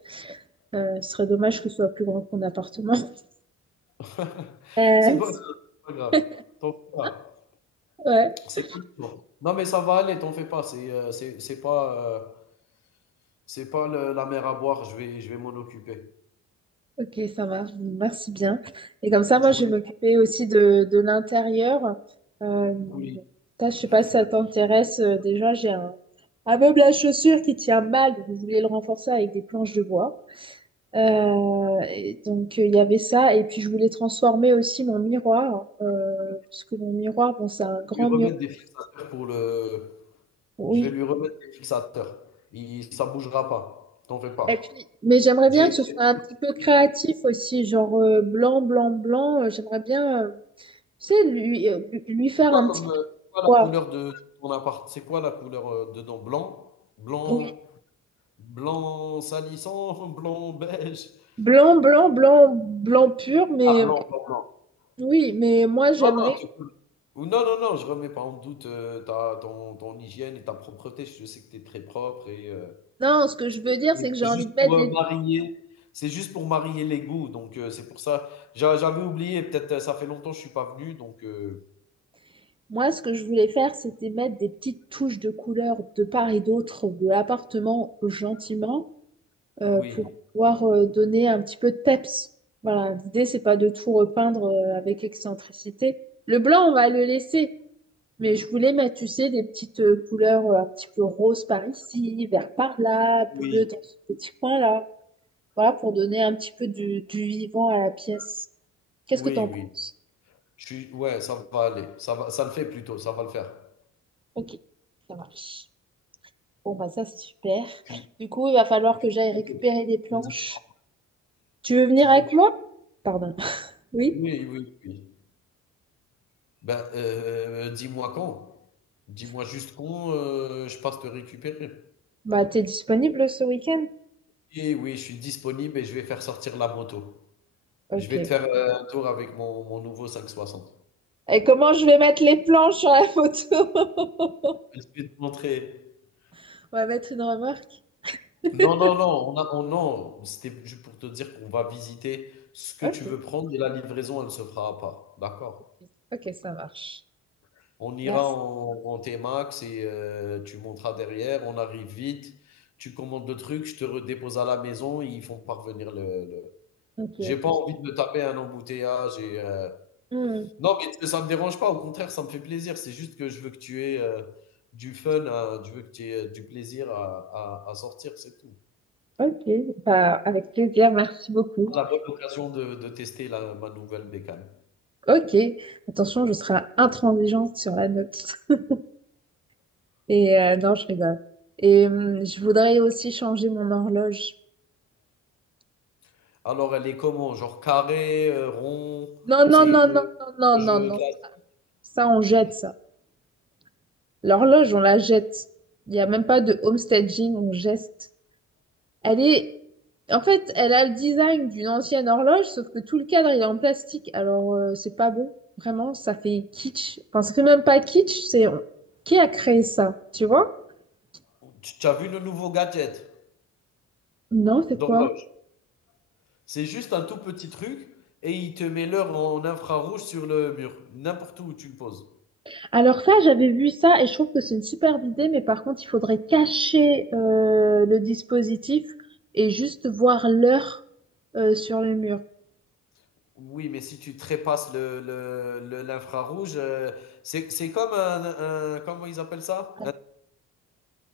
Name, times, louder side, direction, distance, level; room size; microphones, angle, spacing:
voice 1, 0.1-0.4 0.7-3.1 4.8-5.2 6.1-6.2 8.0-8.7 17.0-22.0 22.4-23.2 23.6-26.0 26.5-30.6 30.9-38.3 40.6-40.9 44.5-44.6 45.0-50.4 51.0-52.7 53.5-53.7 57.3-57.5 61.4-63.9 65.0-66.3 73.0-74.9 82.7-88.8 89.6-90.1 90.3-92.3 92.6-95.5 95.8-95.9 96.3-97.5 98.2-103.7 104.2-104.9 105.6-108.2 109.1-109.5 109.8-109.9 114.4-114.6 115.1-115.6 116.7-120.6 121.6-122.5 123.0-124.2 132.3-133.9 137.9-138.3 141.3-144.6 146.5-147.6 148.0-148.7 152.8-152.9 156.3-157.0 158.0-158.2 167.0-167.3 170.1-170.5 179.2-181.8 185.1-188.8 190.1-191.2 191.6-194.3 199.3-201.0 202.0-202.7 204.2-205.4 205.9-207.8 209.0-209.4 210.1-215.3 215.6-218.6 219.1-220.5 224.3-225.1 232.5-238.8 239.3-240.8 241.3-242.2, right 2 dB, 20° right, 0.5 m, -21 dB
voice 2, 4.0-5.5 5.8-6.2 6.6-7.3 8.5-12.4 13.5-16.1 19.5-19.7 22.9-23.2 37.9-40.0 40.7-44.7 45.5-46.0 46.6-46.7 52.4-53.1 53.3-56.7 57.0-57.6 58.4-61.2 63.6-64.4 66.0-66.7 67.2-72.8 73.7-75.7 75.9-81.6 89.7-90.1 103.3-103.6 108.2-108.3 109.1-109.7 110.6-113.7 117.9-118.1 119.3-119.6 120.1-120.6 122.0-122.3 124.1-125.1 126.6-128.6 129.1-131.8 134.5-137.2 138.0-140.7 144.7-145.9 148.5-155.7 157.8-162.3 162.8-166.5 167.2-169.8 170.6-174.3 174.7-178.3 181.7-184.5 196.4-199.3 199.5-200.1 200.5-201.1 221.4-223.1 224.7-225.2 226.5-227.9 228.2-232.1 243.4-249.9, left 10 dB, 60° left, 0.7 m, -29 dB
21.0 x 11.0 x 3.0 m
cardioid pair, 90°, 30 cm